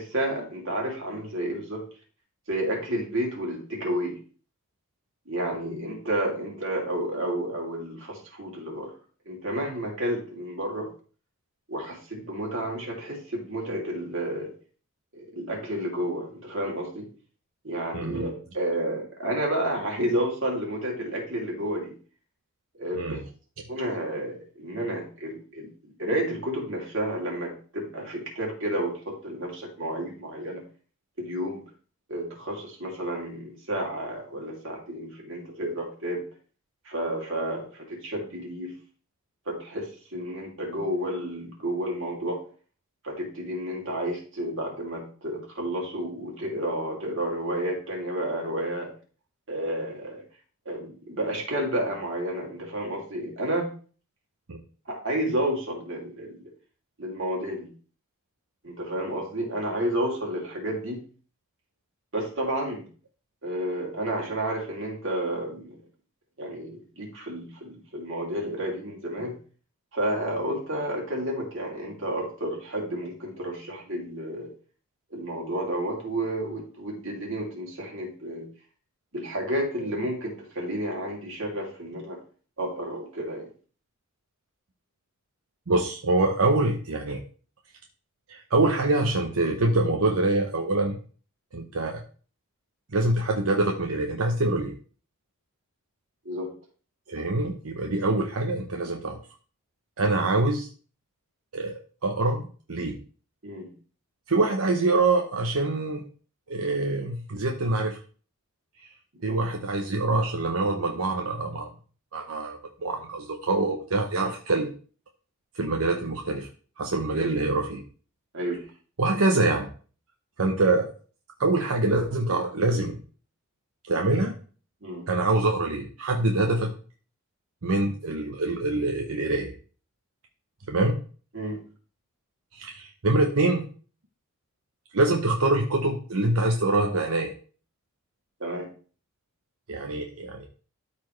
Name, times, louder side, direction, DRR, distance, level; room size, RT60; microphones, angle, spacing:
voice 1, 0.0-1.8 2.5-4.2 5.3-8.9 9.3-10.9 11.7-14.5 15.1-17.1 17.6-21.9 22.7-23.2 23.7-30.6 31.2-31.6 32.1-36.2 36.8-38.7 39.5-42.4 43.0-48.9 49.5-50.2 50.6-53.7 54.9-56.4 57.0-57.7 58.6-61.0 62.1-62.8 63.4-65.8 66.4-69.3 69.9-74.5 75.1-78.5 79.1-82.2 82.6-83.5 96.2-96.5 103.4-103.7 109.3-109.4 118.3-118.6 124.8-125.0 131.3-131.6 138.4-138.7, right 1 dB, 60° right, -1 dB, 2.8 m, -31 dB
voice 2, 85.7-87.2 88.3-91.0 91.5-92.0 92.9-94.7 97.1-99.2 100.0-100.7 101.5-103.0 104.3-106.0 106.5-108.0 109.2-111.7 112.1-114.7 115.5-116.5 116.8-117.8 119.0-119.7 120.4-120.9 121.4-123.0 123.9-124.3 125.1-126.7 127.6-129.5 130.7-131.0 132.5-133.6 134.9-137.3 139.7-140.5, right 2 dB, 80° right, 3 dB, 0.9 m, -25 dB
13.0 x 4.3 x 3.2 m, 0.40 s
head